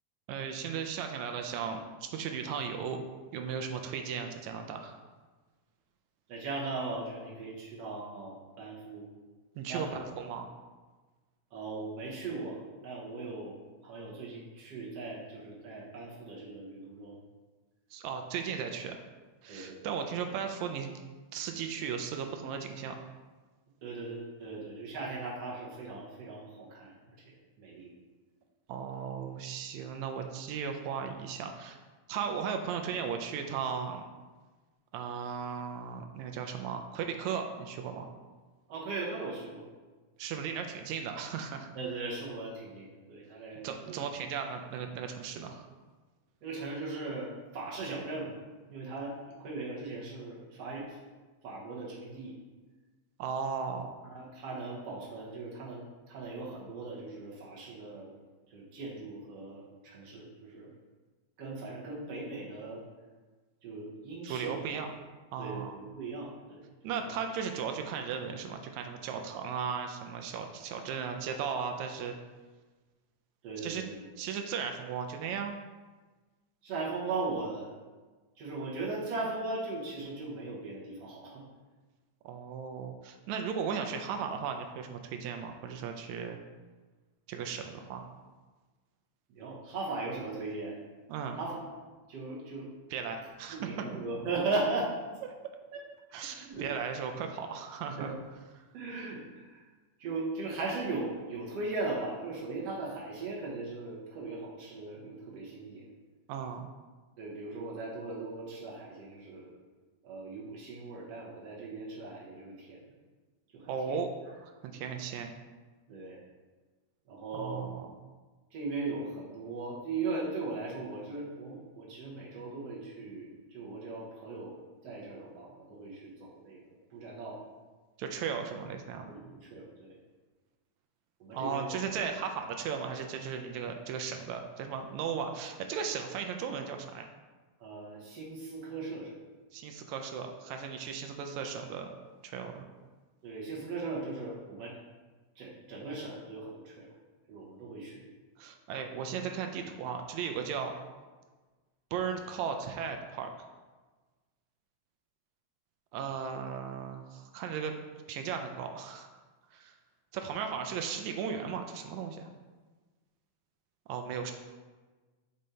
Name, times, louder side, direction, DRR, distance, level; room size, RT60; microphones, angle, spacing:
voice 1, 0.3-3.0 3.3-5.0 9.6-10.5 17.9-19.0 19.4-20.9 21.3-23.0 28.7-31.8 32.1-34.1 34.9-38.1 40.2-41.7 43.6-45.7 53.2-53.9 64.2-64.9 65.3-65.8 66.8-72.2 73.6-73.8 74.2-75.6 82.2-86.4 87.3-88.1 91.1-91.4 92.9-93.7 96.1-98.1 98.6-98.7 106.3-106.6 113.7-114.1 114.4-115.3 117.3-117.9 128.0-129.1 131.3-137.1 139.5-141.9 142.2-142.7 148.4-150.7 151.9-153.3 155.9-157.7 158.1-159.1 159.5-159.8 160.1-162.3 163.9-164.3, right 7 dB, 80° right, 5 dB, 1.8 m, -36 dB
voice 2, 6.3-9.1 9.7-9.9 11.5-12.6 12.8-13.6 13.8-17.2 19.5-19.9 23.8-26.9 27.2-27.9 38.7-39.7 41.8-44.0 46.4-48.3 48.7-51.0 51.4-52.4 54.0-58.2 58.5-60.7 61.4-62.8 63.6-64.6 65.4-66.6 73.4-73.9 76.6-77.7 78.4-81.4 89.3-90.8 91.4-91.6 92.1-92.7 93.5-94.9 96.3-96.7 97.9-98.1 98.7-99.6 100.0-105.8 107.2-109.6 110.0-112.8 113.5-113.7 114.7-114.8 115.9-116.2 117.1-117.6 118.5-124.6 124.8-127.4 129.1-129.9 131.2-131.7 137.6-139.1 143.2-144.8 145.4-146.9 147.3-148.0 156.0-156.1, right 3 dB, 60° right, -5 dB, 2.2 m, -38 dB
5.3 x 5.2 x 4.3 m, 1.3 s
omnidirectional pair, 3.4 m